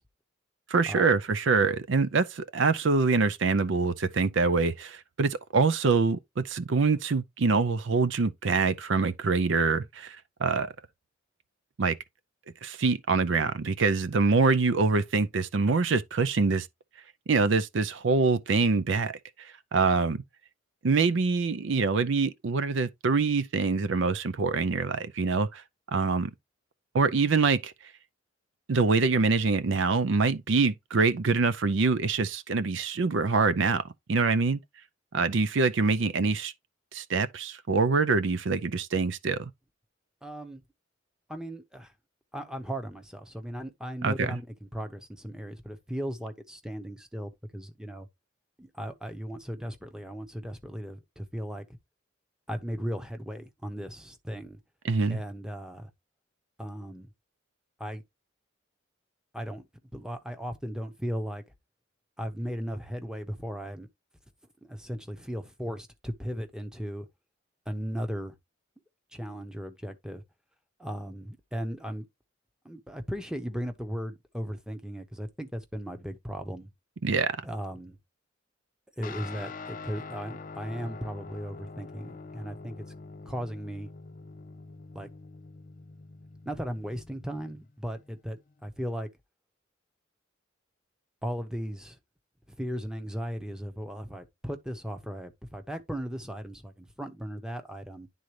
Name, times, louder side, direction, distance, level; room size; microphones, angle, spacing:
voice 1, 0.7-10.7 11.8-12.0 12.6-16.7 17.3-20.2 20.8-26.3 26.9-27.7 28.7-33.8 34.1-34.6 35.1-36.5 36.9-39.5 44.0-44.3 54.8-55.2 77.0-77.4, right 4 dB, 65° right, 0.5 m, -25 dB
voice 2, 40.2-40.6 41.3-41.9 42.3-48.1 48.6-51.7 52.5-54.6 55.1-55.9 56.6-57.1 57.8-58.0 59.3-59.7 59.9-61.4 62.2-63.9 64.6-67.1 67.7-68.4 69.1-70.2 70.8-72.0 72.6-76.7 77.4-78.0 79.0-82.8 83.3-83.9 84.9-85.1 86.4-89.1 91.2-92.0 92.5-98.1, equal, 5° right, 0.9 m, -36 dB
Guitar, 79.0-88.7, left 4 dB, 40° left, 0.6 m, -45 dB
11.0 x 3.9 x 3.1 m
head